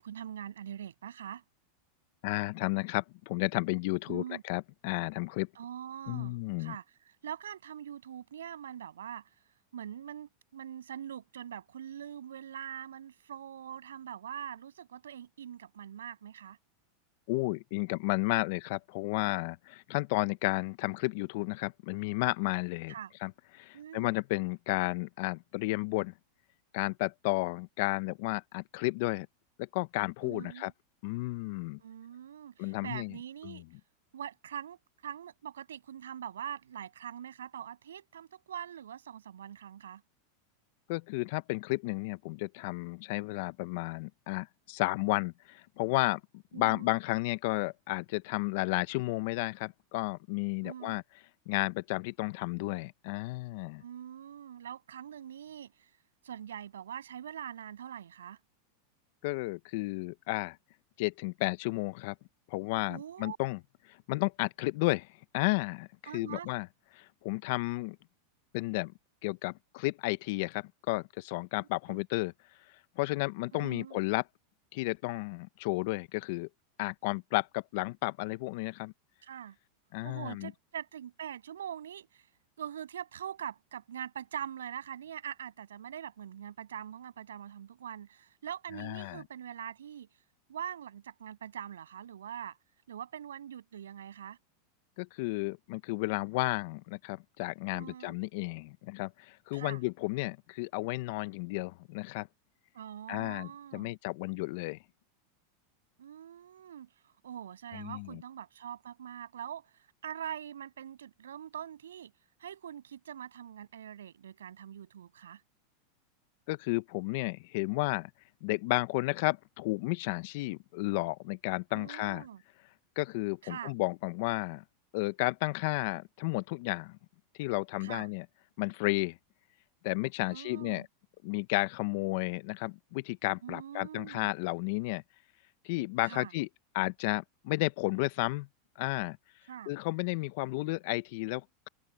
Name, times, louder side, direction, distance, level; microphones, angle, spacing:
voice 1, 0.0-1.4 4.1-4.4 5.6-6.8 7.2-9.2 9.7-16.6 22.9-23.1 23.7-24.1 30.2-30.7 31.8-33.6 34.1-34.8 35.0-40.0 46.5-46.9 50.6-51.0 53.8-55.7 56.2-58.4 62.9-63.4 66.0-66.5 71.6-72.0 73.5-74.0 79.2-79.6 80.0-82.2 82.6-90.1 90.5-92.6 92.9-94.4 97.7-98.2 99.5-99.8 102.7-103.9 106.0-109.7 110.0-112.1 112.4-115.4 121.7-122.4 123.4-123.7 127.8-128.1 130.3-130.8 133.4-134.3 136.0-136.3 139.5-139.7, right 9 dB, 85° right, 7.6 m, -43 dB
voice 2, 2.2-5.5 6.1-6.8 17.3-22.9 23.2-26.1 26.7-29.3 29.6-30.7 31.0-31.8 32.6-33.2 33.4-33.6 40.9-46.2 46.5-51.0 51.5-53.8 59.2-60.6 61.0-62.1 62.5-63.6 64.1-65.1 65.3-65.9 66.1-66.7 66.9-68.0 68.5-68.9 69.2-72.3 73.0-74.2 74.7-76.5 76.8-78.9 79.9-80.5 88.8-89.2 95.0-102.3 103.1-104.8 107.7-108.2 116.5-118.1 118.4-122.2 123.0-124.6 124.9-127.0 127.4-128.2 128.6-129.2 129.8-130.9 131.2-135.0 135.6-136.5 136.7-138.5 138.8-139.2 139.7-141.7, left 23 dB, 60° left, 1.2 m, -32 dB
hypercardioid pair, 105°, 0 cm